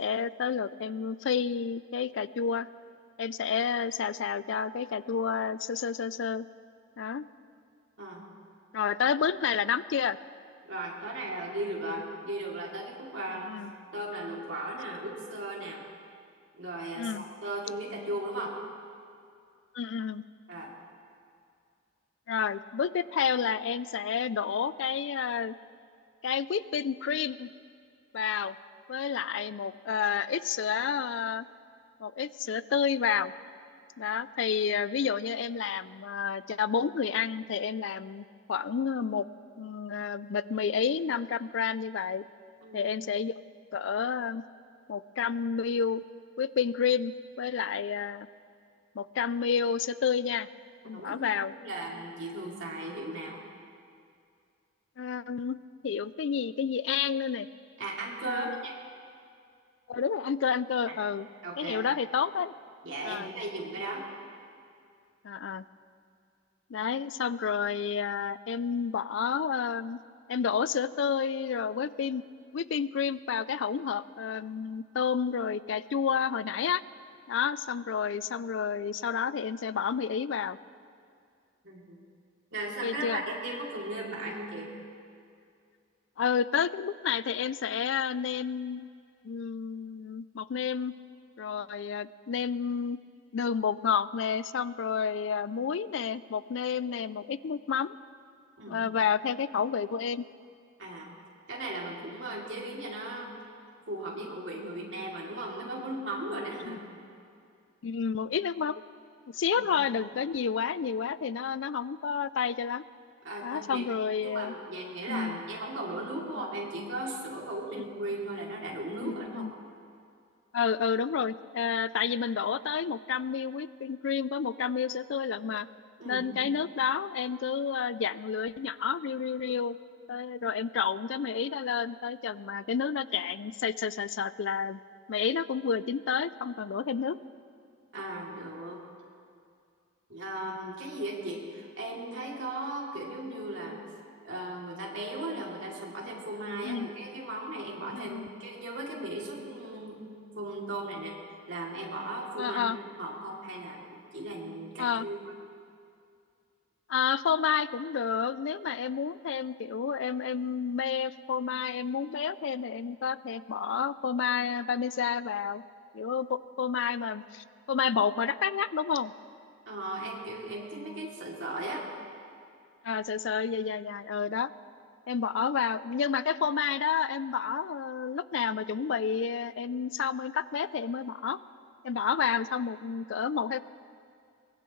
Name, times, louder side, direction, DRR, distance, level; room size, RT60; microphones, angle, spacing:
voice 1, 0.0-2.7 3.2-6.5 7.0-7.3 8.7-10.2 13.4-13.7 17.0-17.2 19.7-20.2 22.3-25.6 26.2-27.5 28.1-28.6 28.9-31.5 32.0-33.3 34.0-39.2 39.6-42.2 42.7-43.4 43.7-44.4 44.9-46.0 46.4-47.1 47.4-48.3 49.0-50.5 50.9-51.5 55.0-55.6 55.8-57.5 58.2-58.6 59.9-61.3 61.6-62.5 63.0-63.3 65.2-65.6 66.7-70.0 70.3-72.2 72.5-76.8 77.3-80.6 82.8-83.2 86.2-88.9 89.2-90.9 91.4-93.0 93.3-97.9 98.7-100.3 106.7-106.8 107.8-108.8 109.3-112.8 113.4-114.5 115.1-115.4 119.0-119.5 120.5-125.7 126.1-129.8 130.1-134.8 135.1-137.2 146.6-146.9 147.9-148.3 152.4-152.8 154.8-155.1 156.9-165.6 165.9-169.1 172.8-174.5 175.1-181.4 181.8-183.6, left 7 dB, 70° left, 17 dB, 0.4 m, -30 dB
voice 2, 10.6-13.5 13.9-15.8 16.5-18.5 20.5-20.7 42.6-42.8 50.9-53.4 57.8-58.7 60.9-61.0 61.4-61.8 62.8-64.1 81.6-82.0 82.5-84.7 98.6-98.8 100.8-101.2 101.5-103.3 103.9-106.9 109.5-109.6 113.2-113.9 114.2-119.4 126.0-126.2 137.9-138.8 140.1-143.8 144.2-150.0 150.4-151.2 151.5-155.2 169.7-171.8, right 1 dB, 70° right, -3 dB, 2.8 m, -37 dB
22.5 x 20.0 x 3.2 m, 2.3 s
head